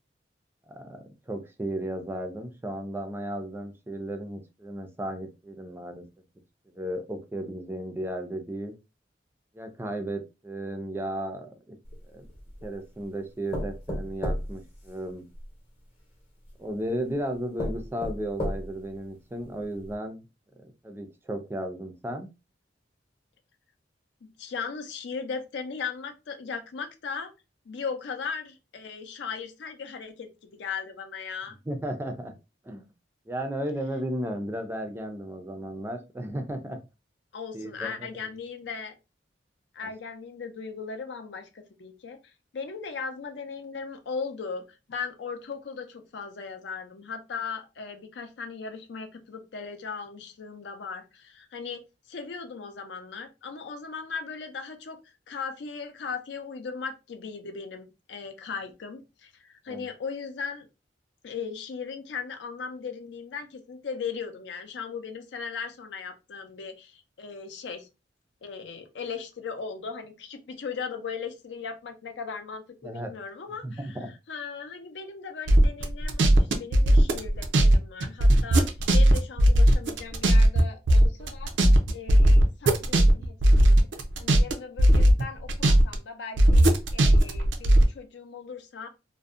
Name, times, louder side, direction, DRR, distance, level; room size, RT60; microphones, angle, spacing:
voice 1, 0.7-6.0 6.7-8.7 9.5-11.8 12.1-12.3 12.6-15.2 16.6-20.2 20.6-22.3 31.7-32.3 32.6-32.8 33.3-36.8 37.5-38.1 39.8-39.9 59.7-59.8 72.8-73.1 73.6-74.1, right 1 dB, 15° right, 6 dB, 0.3 m, -34 dB
sound 1, 11.9-12.7 13.5-15.5 16.5-16.6 17.1-17.2 17.6-18.9 19.4-19.5 19.9-20.0, equal, 35° left, 0.7 m, -33 dB
voice 2, 24.4-27.3 27.7-31.6 37.3-38.9 39.7-42.2 42.5-44.6 44.9-51.8 52.1-55.0 55.3-60.7 61.2-67.9 68.4-74.0 74.3-78.7 78.9-81.5 81.9-83.9 84.2-88.9, left 5 dB, 70° left, 7 dB, 0.5 m, -38 dB
sound 2, 75.5-77.8 78.0-80.6 80.9-84.5 84.8-86.0 86.4-87.8, right 1 dB, 90° right, 0.4 m, -18 dB
2.6 x 2.0 x 2.4 m, 0.27 s
head